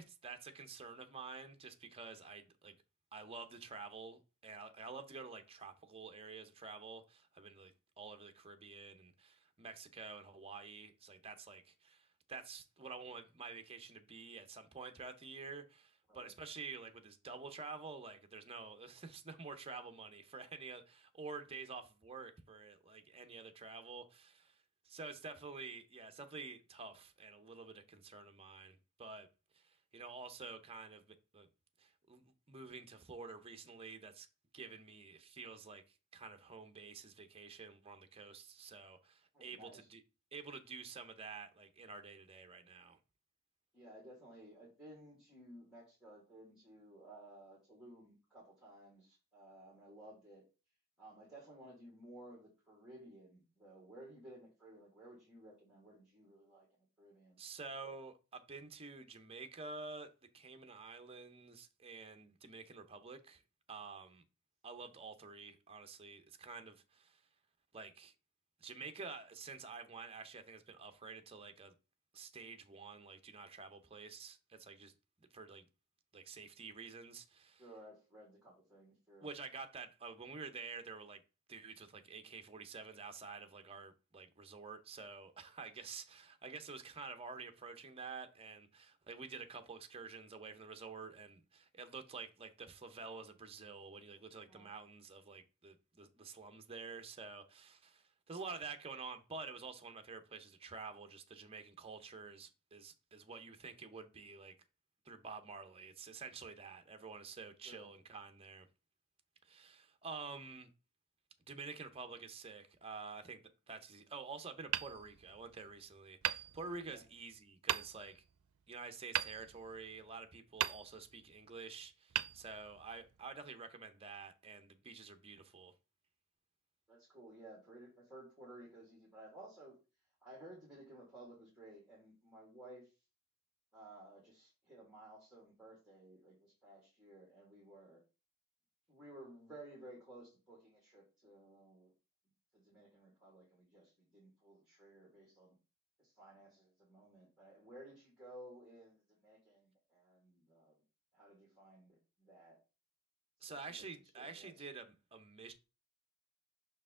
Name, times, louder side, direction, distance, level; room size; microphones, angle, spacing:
voice 1, 0.0-2.8 3.1-24.6 24.8-29.3 29.5-31.0 31.3-31.5 31.8-34.3 34.5-35.8 36.1-40.0 40.3-43.0 57.4-63.4 63.7-64.2 64.6-67.2 67.7-68.1 68.6-71.7 72.1-74.9 75.2-75.7 76.1-77.6 79.2-81.2 81.5-104.6 105.0-108.7 109.4-110.7 111.5-113.4 113.7-118.2 118.7-125.7 153.4-155.5, right 4 dB, 25° right, 0.7 m, -49 dB
voice 2, 39.3-39.9 43.7-50.4 51.0-56.7 57.0-57.4 77.6-79.3 94.5-94.7 107.6-107.9 116.8-117.0 126.9-129.7 130.2-132.9 133.7-138.0 138.9-141.9 142.5-145.5 146.0-150.8 151.1-152.6 153.5-153.9 154.1-154.7, right 1 dB, 5° right, 1.9 m, -56 dB
Hammer, 114.7-115.7 116.2-117.1 117.7-118.3 119.1-120.1 120.6-121.3 122.1-123.1, right 11 dB, 90° right, 0.4 m, -40 dB
5.9 x 4.6 x 3.7 m
head